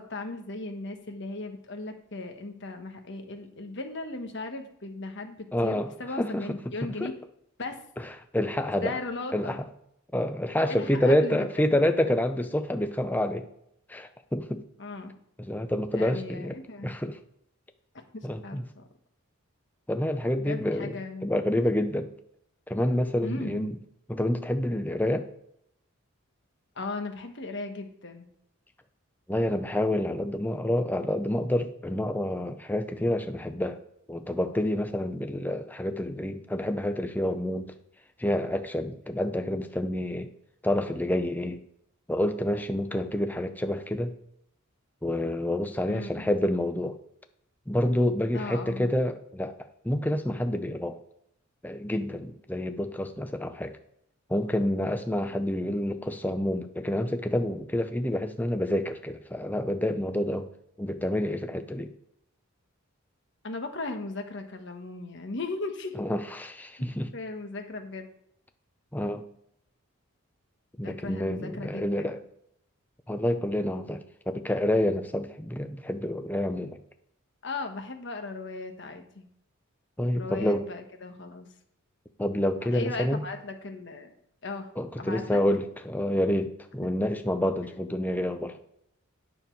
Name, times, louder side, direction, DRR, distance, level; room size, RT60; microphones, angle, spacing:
voice 1, 0.0-7.1 7.6-7.8 8.8-9.6 10.7-11.7 14.8-15.1 15.9-16.9 17.9-18.9 20.4-21.3 23.2-23.7 26.7-28.3 45.9-46.2 48.3-48.9 63.4-66.0 67.1-68.1 70.8-72.1 77.4-79.3 80.1-81.5 82.7-84.1 84.4-84.7 85.0-85.4 86.8-86.9, left 2 dB, 55° left, 5 dB, 1.3 m, -37 dB
voice 2, 5.5-5.9 6.2-7.1 8.3-9.0 9.3-9.6 10.1-13.5 13.9-14.7 15.4-16.6 16.8-17.2 18.2-18.7 19.9-22.1 22.7-23.7 24.1-25.3 29.3-33.8 34.1-37.7 38.2-40.3 40.6-41.6 42.1-44.1 45.0-47.0 47.7-49.5 49.8-51.0 51.6-53.7 54.3-60.5 60.8-61.9 66.0-67.1 68.9-69.2 70.8-72.2 73.1-76.8 80.0-80.6 82.2-83.2 84.8-88.6, left 1 dB, 10° left, 8 dB, 0.5 m, -28 dB
9.2 x 6.8 x 4.6 m, 0.73 s
head